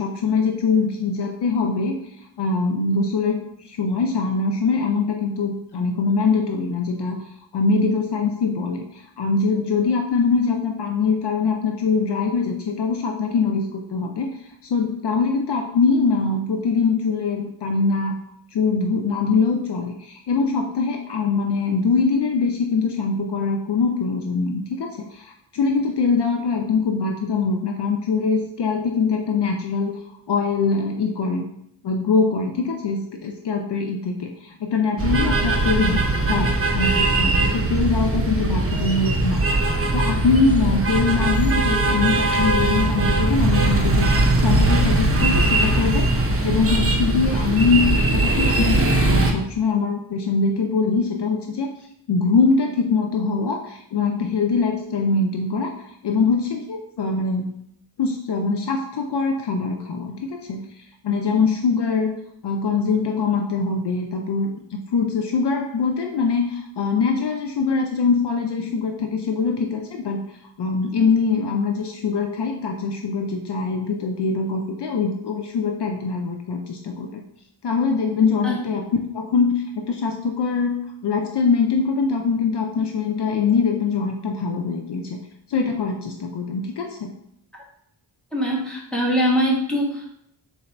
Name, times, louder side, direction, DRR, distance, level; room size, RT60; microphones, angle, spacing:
voice 1, 0.0-2.0 2.4-7.2 7.5-18.2 18.5-30.0 30.3-31.4 31.8-39.4 39.9-51.7 52.1-55.7 56.0-57.5 58.0-60.6 61.0-62.1 62.4-70.2 70.6-77.2 77.6-78.8 79.1-85.2 85.5-87.1, left 4 dB, 60° left, 2 dB, 0.5 m, -23 dB
sound 1, 35.0-49.3, right 2 dB, 30° right, 0.5 m, -20 dB
voice 2, 88.3-90.1, equal, ahead, -5 dB, 1.3 m, -22 dB
3.9 x 2.7 x 4.4 m, 0.74 s
wide cardioid pair, 105°, 48 cm